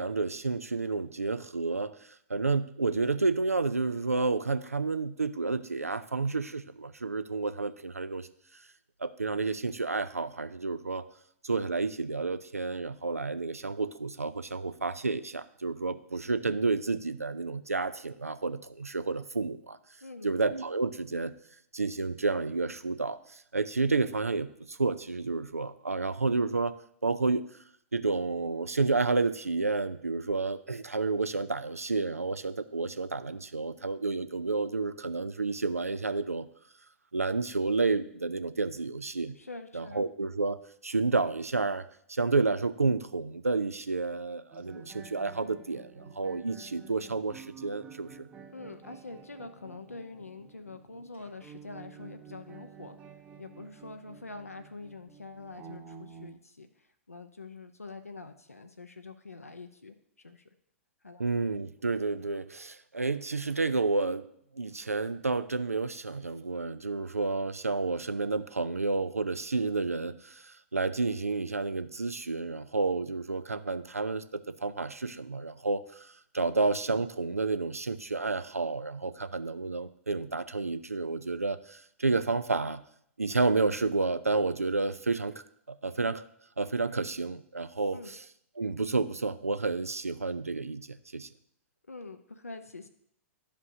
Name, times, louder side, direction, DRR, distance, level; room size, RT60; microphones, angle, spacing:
voice 1, 0.0-1.9 2.3-8.3 9.0-11.1 11.4-19.8 20.2-21.3 21.7-26.7 27.0-27.5 27.9-36.5 37.1-39.4 39.7-40.6 40.8-48.3 61.2-64.3 64.6-82.8 83.2-85.4 85.7-86.2 86.6-88.2 88.6-91.3, right 3 dB, 85° right, 12 dB, 0.4 m, -30 dB
voice 2, 39.4-40.0 48.5-53.0 53.4-60.5 61.0-61.3 76.4-76.5 87.9-88.1 91.9-92.9, left 3 dB, 85° left, 7 dB, 0.5 m, -45 dB
sound 1, 44.5-56.4, right 7 dB, 20° right, 0.7 m, -51 dB
11.5 x 5.2 x 2.7 m, 0.69 s
figure-of-eight pair, 110°, 8 cm